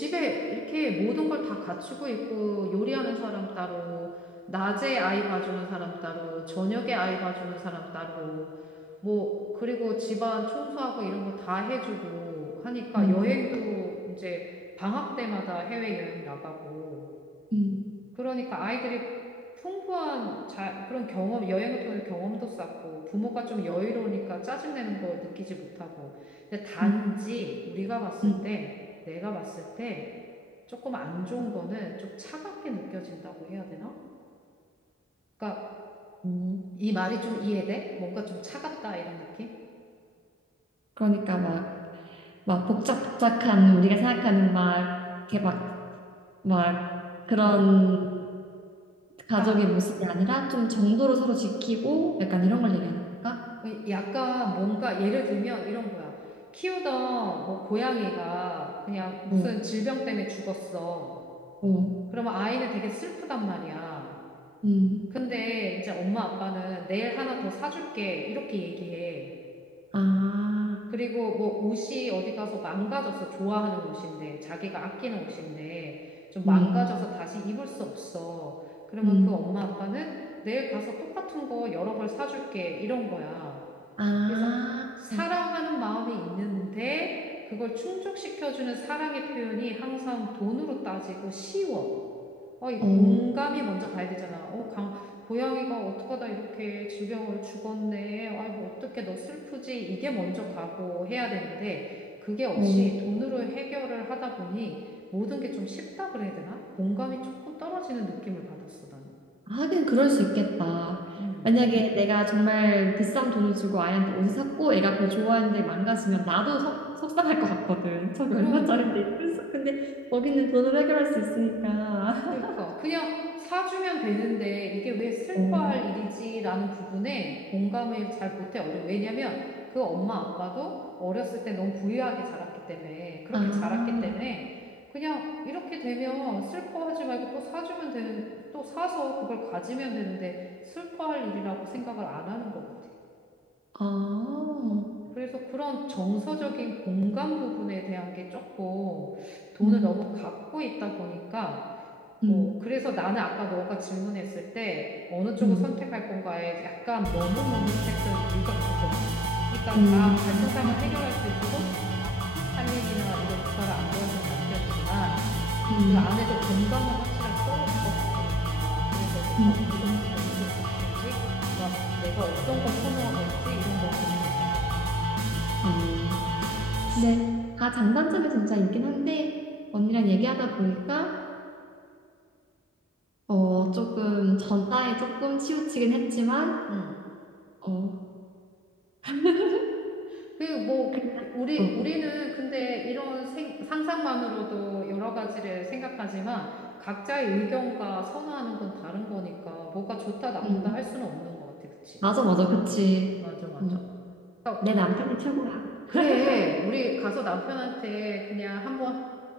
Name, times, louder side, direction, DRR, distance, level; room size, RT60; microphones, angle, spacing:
voice 1, 0.0-4.1 4.5-8.5 9.0-14.5 14.8-17.1 18.2-19.1 19.6-28.7 29.1-30.0 30.7-33.9 35.4-35.6 36.7-39.5 47.4-47.6 49.4-49.6 52.4-52.6 53.6-56.1 56.5-61.2 62.1-64.2 65.1-69.3 70.9-76.0 76.3-78.6 78.9-80.1 80.4-83.6 84.3-84.5 85.0-87.1 87.5-91.9 92.6-104.8 105.1-109.1 111.2-111.5 118.3-118.9 119.3-119.4 122.3-129.4 129.7-134.4 134.9-138.3 138.5-142.6 145.2-151.6 152.3-159.0 159.5-165.2 165.9-171.2 171.6-174.7 179.9-180.0 186.7-186.9 190.1-202.0 203.2-203.8 204.4-205.0 205.9-209.0, equal, 5° right, 0 dB, 1.3 m, -32 dB
voice 2, 13.0-13.3 17.5-17.8 26.8-26.9 28.2-28.3 36.2-36.6 41.0-41.7 42.5-45.0 45.3-45.7 46.4-46.8 47.3-48.3 49.3-53.4 59.3-59.5 61.6-62.0 64.6-65.0 69.9-70.8 76.4-76.9 79.0-79.4 84.0-85.2 92.8-93.2 102.6-103.0 109.5-111.1 111.4-119.8 120.1-122.5 125.3-125.8 133.3-134.2 143.8-144.9 149.6-149.9 152.2-152.5 155.4-155.7 159.7-160.8 165.7-166.1 169.4-170.0 175.6-176.2 176.9-177.3 177.6-179.3 179.7-181.2 183.3-186.6 187.6-187.9 189.0-189.7 191.0-191.1 191.6-191.7 200.4-200.7 202.0-203.2 203.6-203.8 204.6-206.4, equal, 25° right, 4 dB, 1.1 m, -24 dB
sound 1, 157.0-177.0, right 1 dB, 75° right, 1.6 m, -29 dB
sound 2, 167.2-168.1 172.7-172.9 173.5-174.8, left 1 dB, 40° left, 3.4 m, -33 dB
25.0 x 8.9 x 5.4 m, 2.3 s
head